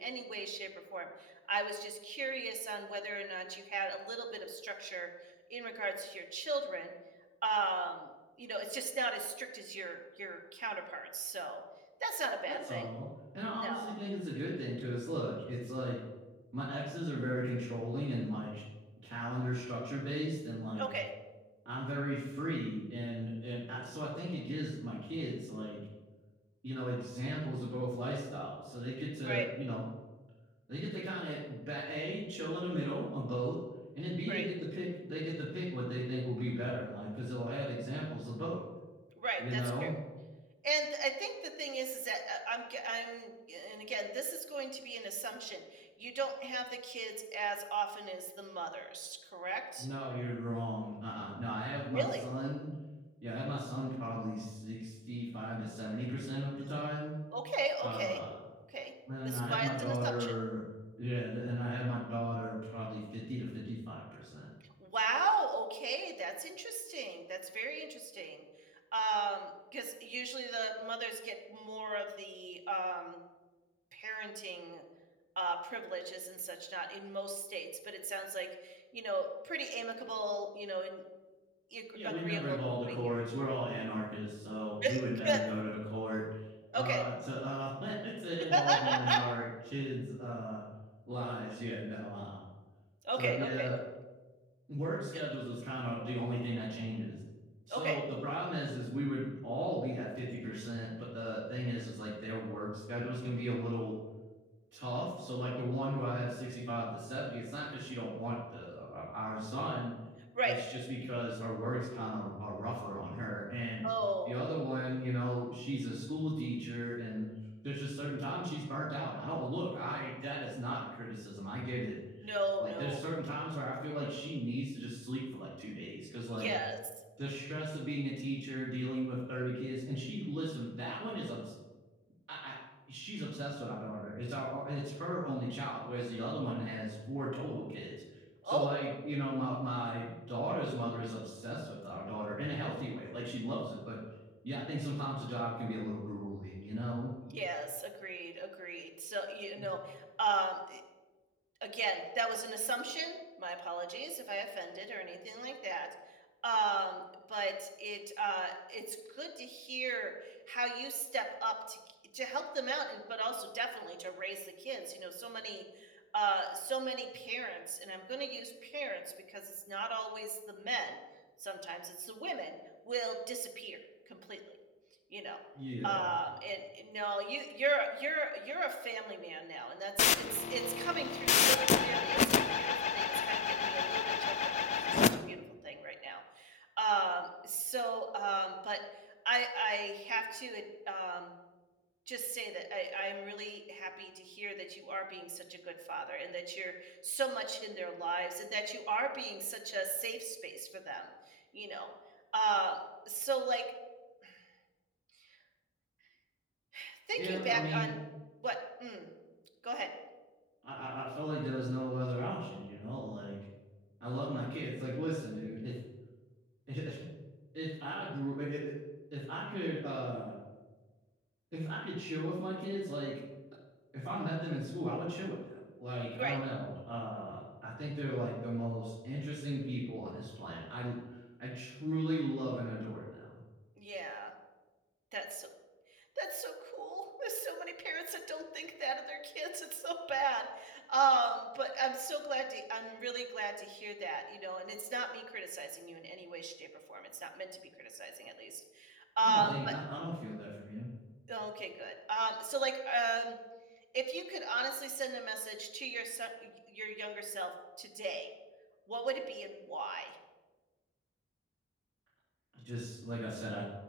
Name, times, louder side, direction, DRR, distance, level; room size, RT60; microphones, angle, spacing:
voice 1, 0.0-6.9 7.4-8.1 8.4-11.6 12.0-12.9 13.5-13.9 20.8-21.1 29.2-29.5 34.3-34.5 39.2-40.0 40.6-49.9 51.9-52.3 57.3-58.2 58.7-58.9 59.2-60.3 64.8-68.4 68.9-73.2 73.9-74.8 75.4-81.0 81.7-82.6 82.9-83.1 84.8-85.0 85.2-85.4 86.7-87.0 88.5-89.2 93.0-93.8 97.7-98.0 110.3-110.6 113.8-114.3 122.2-123.0 126.3-126.8 138.4-138.8 147.2-150.8 151.6-155.9 156.4-157.0 157.3-161.8 162.1-171.0 171.4-172.6 172.8-173.8 174.1-174.4 175.1-175.4 175.8-191.3 192.1-201.9 202.3-202.8 203.1-203.7 204.2-204.4 206.7-207.9 208.4-209.1 209.6-209.9 226.1-226.4 233.8-234.3 235.1-235.5 236.2-247.5 247.8-249.8 251.3-253.4 253.9-258.3 258.9-260.2, right 3 dB, 45° right, 5 dB, 1.0 m, -37 dB
voice 2, 12.5-13.1 13.3-16.0 16.5-18.6 19.0-20.9 21.6-25.8 26.6-29.8 30.7-33.6 33.9-38.6 39.4-39.9 49.8-52.7 53.2-57.1 57.8-58.3 59.1-60.6 61.0-64.5 81.9-90.6 91.1-92.4 93.2-93.7 94.7-97.2 97.7-104.0 104.7-109.9 110.4-113.9 114.3-117.3 117.6-122.3 122.6-126.5 127.2-131.5 132.3-132.6 132.9-144.0 144.4-147.1 149.6-149.7 175.5-176.0 207.2-207.9 210.6-213.4 214.0-215.8 216.7-217.0 217.5-218.7 219.1-220.3 221.5-223.2 223.9-233.2 249.2-250.9 262.5-263.6, equal, 80° right, -9 dB, 2.9 m, -38 dB
sound 1, 180.0-185.1, left 7 dB, 40° left, 0.3 m, -30 dB
17.0 x 6.5 x 3.0 m, 1.2 s
head